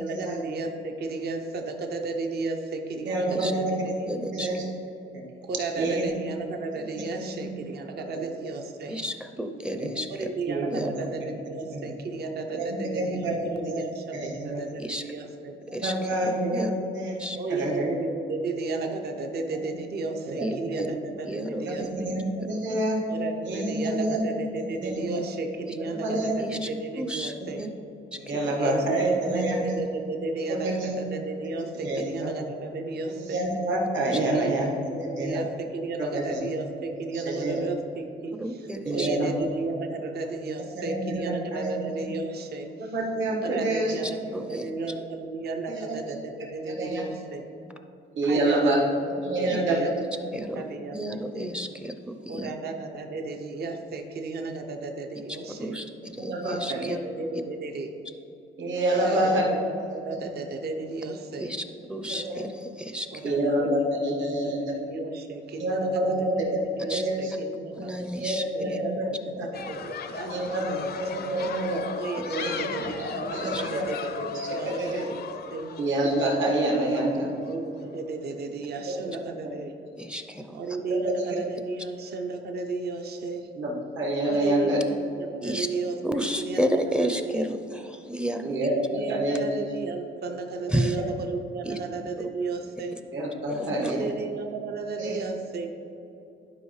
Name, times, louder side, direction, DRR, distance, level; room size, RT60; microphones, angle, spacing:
voice 1, 0.0-4.5 5.5-9.1 10.1-15.6 17.3-22.1 23.1-27.6 28.6-33.4 34.2-43.0 43.4-47.5 48.3-50.0 50.5-51.5 52.3-55.8 56.6-57.9 58.9-61.6 63.1-64.1 64.4-67.9 68.5-71.4 72.0-75.7 77.5-79.7 80.5-83.5 84.3-87.8 88.9-92.9 93.9-95.7, right 3 dB, 55° right, 4 dB, 0.7 m, -34 dB
voice 2, 3.1-3.7 4.3-4.6 5.1-5.2 5.8-6.1 6.7-6.8 7.3-7.5 8.2-8.3 9.7-9.9 10.5-10.9 11.7-11.8 12.5-13.8 14.1-14.6 15.7-17.1 17.5-17.9 20.4-20.8 21.7-23.0 23.5-24.2 24.8-25.0 26.0-26.4 27.4-27.5 28.1-29.7 30.5-31.0 31.8-32.3 33.2-34.7 35.0-35.4 36.0-36.4 37.1-37.6 38.8-39.3 40.7-41.2 41.5-41.7 42.9-43.9 45.7-45.8 46.8-47.1 48.2-48.8 49.2-50.0 56.2-56.8 58.6-59.5 60.1-60.2 62.1-62.5 63.2-64.7 65.6-66.6 66.9-67.3 68.2-69.5 70.3-70.7 71.0-71.8 72.3-72.5 72.8-73.8 74.3-74.5 74.8-75.0 75.8-77.3 78.9-79.0 80.9-81.4 83.6-84.8 88.4-89.4 93.1-94.1 95.0-95.2, right 1 dB, 70° right, -2 dB, 1.6 m, -27 dB
voice 3, 4.1-4.5 8.9-10.3 10.7-11.1 14.8-15.0 15.7-16.0 16.2-16.7 17.2-17.4 20.4-20.9 21.3-21.9 22.5-22.8 26.1-26.7 27.0-27.7 28.1-28.5 34.1-34.2 38.4-39.1 44.0-44.7 50.3-50.6 50.9-52.5 55.6-57.0 61.4-61.6 61.9-63.1 66.9-67.0 67.7-68.8 73.4-73.6 80.0-80.6 85.4-85.7 86.0-88.5 90.7-91.0 91.6-91.8 93.5-94.1, equal, 5° right, 6 dB, 0.5 m, -32 dB
sound 1, 69.5-77.5, left 6 dB, 55° left, 0.5 m, -37 dB
11.0 x 5.1 x 3.2 m, 2.9 s
cardioid pair, 90°, 20 cm